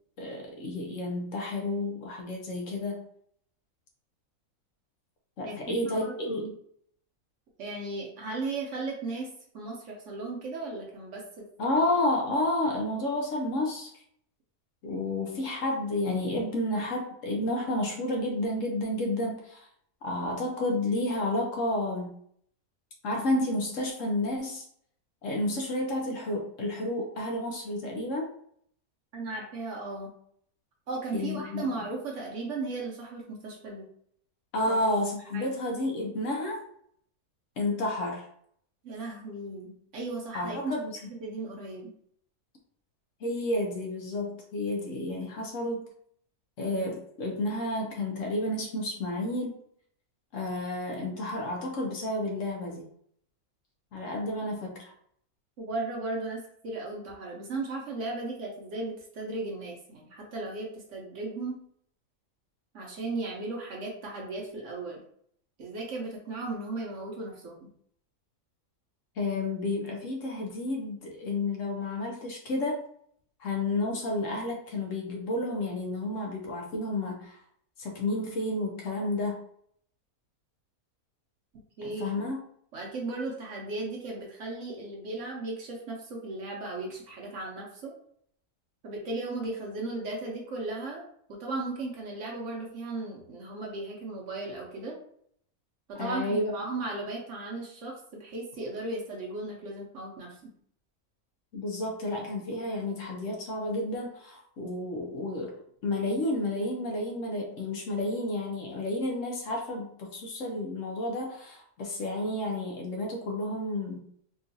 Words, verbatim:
آه، ي- ينتحروا وحاجات زي كده. ف- فايه الفكرة طيب برضو، ايه؟ يعني هل هي خلت ناس في مصر يحصل لهم كده ولا كان بس في... اه اه الموضوع وصل مصر. وفي حد يعني ابن حد ابن واحدة مشهورة جدا جدا جدا، اعتقد ليها علاقة. عارفة انتي مستشفى الناس، المستشفى اللي هي بتاعت الحروق, الحروق اهل مصر تقريبا. انا عارفاها اه. اه كان في واحدة ال... معروفة تقريبا هي اللي صاحبة المستشفى دي. او اه حاجة. صاحبتها دي ابنها انتحر. يا لهوي. ايوه صح، تقريبا اعتقد شفت حاجة زي دي من قريب. هي دي بالظبط، هي دي يعني حصلت. آه ابنها كان تقريبا اسمه اسماعيل، آه انتحر اعتقد بسبب اللعبة دي، على قد ما انا فاكرة. وبره برضو ناس كتير قوي انتحرت، بس انا مش عارفة اللعبة دي كانت ازاي بتستدرج الناس، يعني حتى لو هي بتستدرجهم عشان يعملوا حاجات تحديات في الاول، ازاي كانت بتقنعهم ان هم يموتوا نفسهم؟ آم، بيبقى فيه تهديد ان لو ما عملتش كده هنوصل لأهلك. كانوا بيجيبوا لهم يعني ان هما بيبقوا عارفين هما ساكنين فين والكلام ده. اوكي. فاهمة؟ واكيد برضو التحديات دي كانت بتخلي اللي بيلعب يكشف نفسه في اللعبة او يكشف حاجات عن نفسه، فبالتالي هما بيخزنوا الداتا دي كلها. وطبعا ممكن كان اللعبة برضو فيها ان إن هما بيهاك الموبايل او كده، فطبعا كان بيبقى ايوه معاهم معلومات عن الشخص بحيث يقدروا يستدرجوا انك لازم تموت نفسك. بالظبط. لا كان فيها يعني تحديات صعبة جدا، و- وملايين ملايين ملايين ملايين يعني مش ملايين، يعني ملايين الناس عارفة بخصوص الموضوع ده. بس يعني يعني اللي ماتوا كلهم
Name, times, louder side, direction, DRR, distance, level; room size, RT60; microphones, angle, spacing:
voice 1, 0.2-3.0 5.4-6.5 11.6-14.0 14.8-19.7 20.0-22.1 23.0-24.6 25.2-28.3 31.1-31.9 34.5-36.6 37.6-38.3 40.3-41.0 43.2-45.8 46.6-49.6 50.3-52.9 53.9-54.9 69.2-72.8 73.4-77.4 77.8-79.4 82.0-82.4 96.0-96.5 101.5-105.5 105.8-114.0, left 1 dB, 65° left, 0 dB, 1.0 m, -31 dB
voice 2, 5.8-6.5 7.6-11.4 29.1-30.1 30.9-33.9 34.6-34.8 35.3-35.5 38.8-40.7 41.2-41.9 55.6-61.6 62.7-65.0 65.6-67.7 81.8-82.1 82.7-87.9 88.8-91.0 91.3-95.0 95.9-100.5, right 2 dB, 60° right, -1 dB, 1.0 m, -36 dB
3.7 x 2.4 x 2.6 m, 0.64 s
omnidirectional pair, 1.5 m